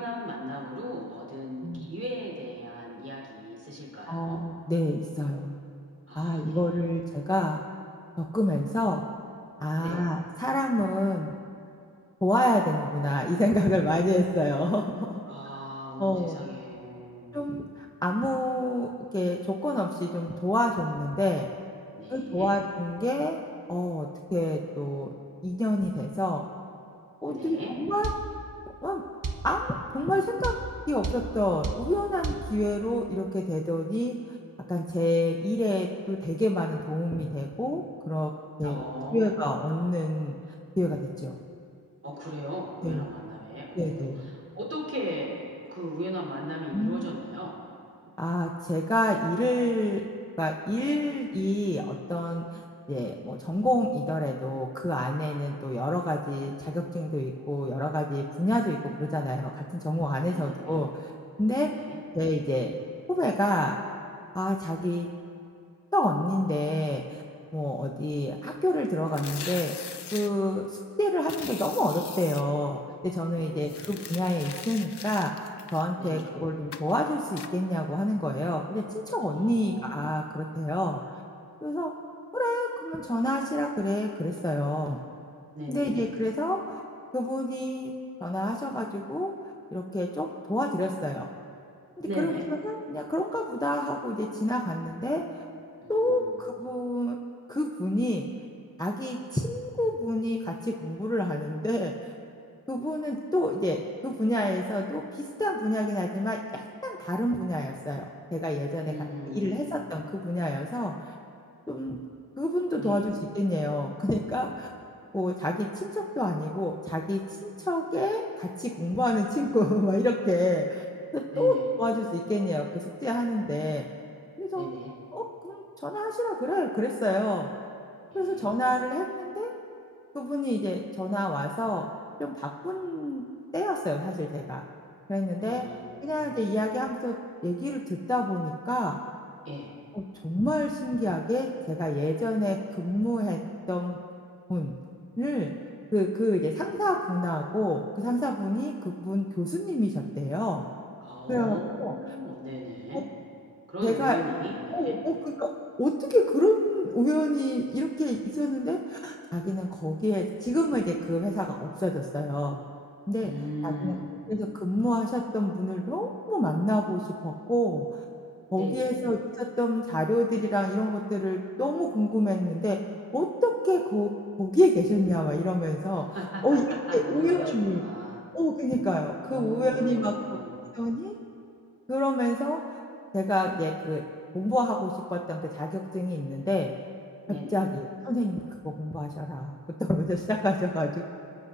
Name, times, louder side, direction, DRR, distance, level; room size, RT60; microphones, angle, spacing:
voice 1, 0.0-4.4 6.1-6.9 9.8-10.1 15.3-17.5 21.9-22.5 27.3-27.7 38.6-39.3 42.0-47.6 60.2-60.8 61.7-62.0 73.3-74.1 76.0-76.4 79.2-79.9 85.5-86.1 92.0-92.5 95.8-96.4 108.9-109.8 112.8-113.1 121.3-121.6 124.5-124.9 128.1-128.5 135.4-136.2 139.4-139.7 151.0-153.1 153.7-155.0 163.2-164.1 168.5-168.9 176.1-176.4 176.9-178.2 179.3-180.5 187.3-187.6, equal, 35° right, -3 dB, 4.4 m, -37 dB
voice 2, 4.1-5.6 6.2-7.6 8.2-9.0 9.6-11.3 12.2-15.2 16.0-16.5 17.3-21.5 22.1-23.4 23.7-25.1 25.4-26.5 27.2-28.1 28.7-29.0 29.4-30.6 30.9-34.2 34.7-38.3 38.6-38.8 39.1-40.3 40.8-41.4 42.8-43.0 43.8-44.3 46.7-47.1 48.2-50.0 50.4-60.9 61.4-61.7 62.1-62.7 63.1-63.7 64.3-65.1 65.9-67.2 67.5-69.7 70.1-81.0 81.6-81.9 82.3-85.0 85.7-86.8 87.1-89.3 89.7-91.3 92.0-95.2 95.9-97.2 97.5-98.3 98.8-102.1 102.7-108.9 109.3-111.1 111.7-112.0 112.4-114.7 115.1-120.8 121.1-123.9 124.4-124.7 125.1-127.5 128.1-129.5 130.1-131.9 132.2-133.2 133.5-134.6 135.1-135.7 136.0-137.2 137.4-137.8 138.1-139.0 139.9-143.4 143.7-144.0 144.5-144.8 145.2-145.5 145.9-150.6 151.3-151.9 153.8-154.2 154.7-155.5 155.8-162.6 163.1-163.3 163.6-164.0 164.3-168.0 168.5-172.8 173.1-174.1 174.4-176.1 176.4-177.8 178.3-180.1 180.7-181.2 181.9-182.8 183.1-184.0 184.3-186.7 187.5-191.0, left 1 dB, 10° left, 0 dB, 0.9 m, -28 dB
sound 1, 28.0-28.2 29.2-29.4 30.4-30.6 31.0-31.2 31.6-31.8 32.2-32.4, right 4 dB, 55° right, 1.2 m, -30 dB
sound 2, 69.1-70.3 71.2-72.4 73.6-76.3 76.7-76.9 77.4-77.5, left 8 dB, 80° left, 0.7 m, -40 dB
26.5 x 13.0 x 2.8 m, 2.4 s
wide cardioid pair, 95°, 40 cm